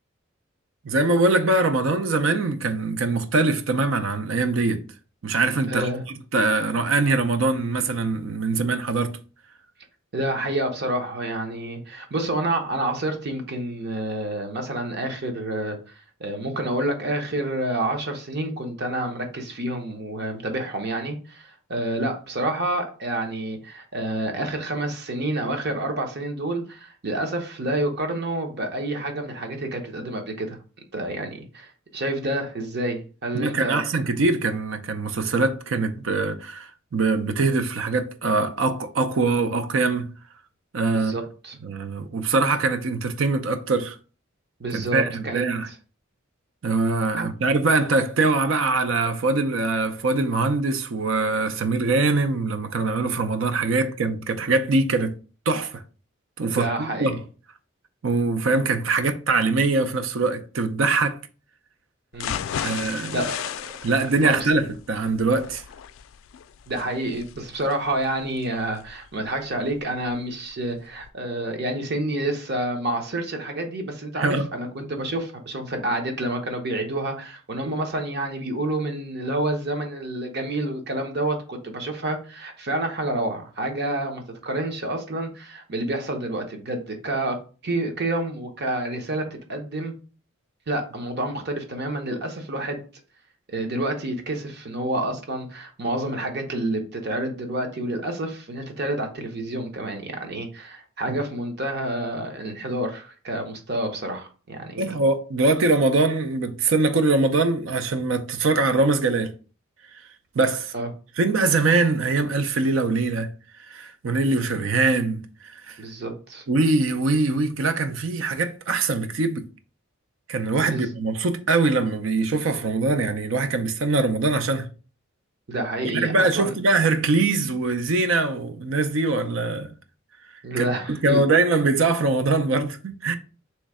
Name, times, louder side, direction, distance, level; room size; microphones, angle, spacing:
voice 1, 0.8-4.8 5.2-5.9 6.3-9.2 33.3-40.1 40.7-41.1 41.6-44.0 44.7-45.7 46.6-55.1 55.5-55.8 56.4-57.2 58.0-61.2 62.6-63.3 63.8-65.6 74.2-74.5 104.8-109.3 110.3-110.7 111.2-113.3 113.7-115.8 116.5-119.5 120.3-124.7 125.8-129.7 130.6-130.7 131.0-133.1, right 3 dB, 80° right, 0.6 m, -23 dB
voice 2, 5.7-6.0 10.1-30.6 30.9-33.8 40.9-41.6 44.6-45.7 47.1-47.2 56.5-57.1 62.1-63.5 64.2-64.5 66.7-87.4 87.6-89.9 90.7-92.8 93.5-104.9 110.7-110.9 114.5-114.6 115.8-116.4 120.6-120.9 125.5-126.5 130.4-131.2, right 1 dB, 55° right, 0.9 m, -28 dB
sound 1, 62.1-70.1 70.5-70.6 71.0-71.1, left 9 dB, 85° left, 0.3 m, -35 dB
3.2 x 3.2 x 4.7 m
head